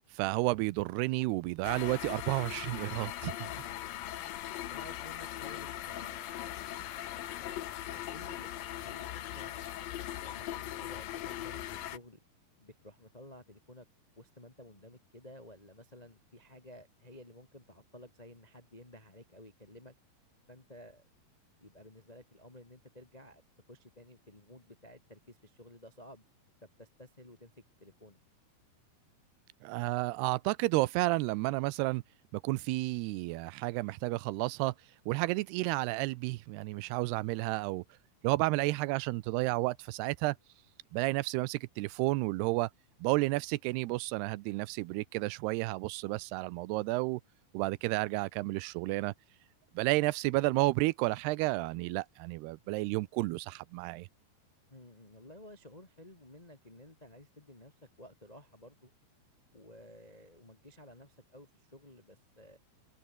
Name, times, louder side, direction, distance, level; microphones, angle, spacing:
voice 1, 0.1-3.5 29.6-32.0 32.3-34.7 35.1-37.8 38.2-40.4 40.9-42.7 43.0-47.2 47.5-49.1 49.7-54.1, right 21 dB, 85° right, 2.6 m, -31 dB
sound 1, 1.6-12.0, left 13 dB, 65° left, 2.9 m, -40 dB
voice 2, 3.5-4.2 4.6-6.9 7.4-7.6 7.9-9.6 10.0-12.2 12.6-13.9 14.1-19.9 20.5-21.1 21.6-23.4 23.7-26.2 26.8-28.2 54.7-58.9 59.5-62.6, left 1 dB, 40° left, 0.5 m, -54 dB
omnidirectional pair, 4.7 m